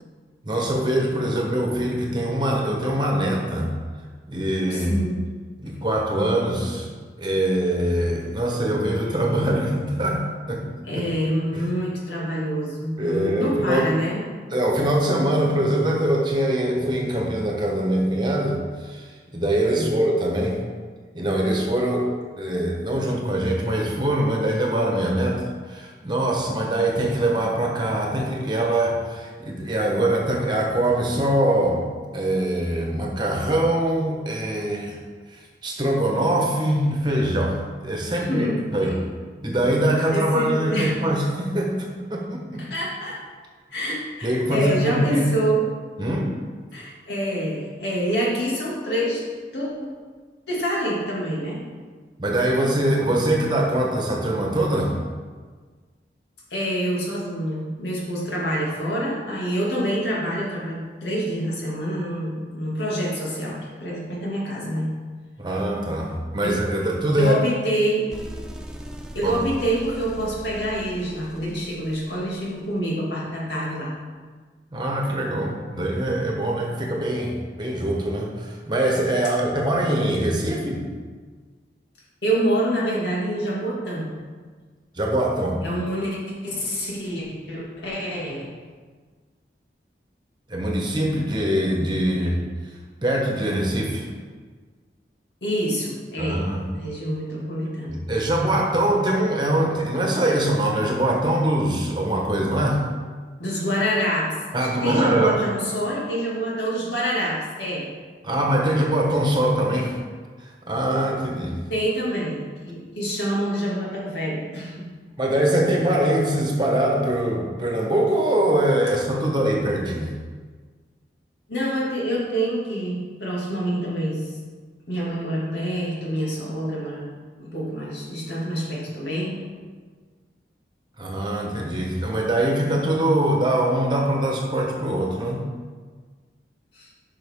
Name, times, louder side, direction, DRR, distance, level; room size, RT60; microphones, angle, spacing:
voice 1, 0.5-3.7 4.3-5.0 5.6-6.9 7.2-10.7 10.9-11.0 11.5-11.7 13.0-13.9 14.5-20.6 21.1-22.1 22.4-31.8 32.1-35.0 35.6-38.5 38.7-39.0 39.4-42.6 44.2-45.3 46.0-46.3 52.2-55.0 65.4-67.3 69.2-69.4 74.7-80.8 84.9-85.6 90.5-92.4 93.0-94.0 96.2-96.6 97.9-102.8 104.5-105.4 108.2-109.9 110.4-111.6 115.2-120.1 131.0-135.4, right 1 dB, 25° right, 0 dB, 1.2 m, -23 dB
voice 2, 4.7-5.2 10.8-14.2 19.7-20.1 38.0-39.0 40.1-40.9 42.6-43.2 43.7-45.7 46.7-49.2 49.5-49.9 50.5-51.6 56.5-64.9 66.4-66.6 67.2-68.1 69.1-73.9 80.2-80.6 82.2-84.1 85.6-88.5 95.4-96.5 96.7-98.0 103.4-107.9 111.7-114.8 121.5-124.3 124.9-127.1 127.4-129.4 136.8-136.9, right 1 dB, 85° left, -5 dB, 2.4 m, -26 dB
sound 1, 68.1-72.9, equal, 5° right, 0.5 m, -39 dB
11.0 x 5.6 x 3.7 m, 1.5 s
head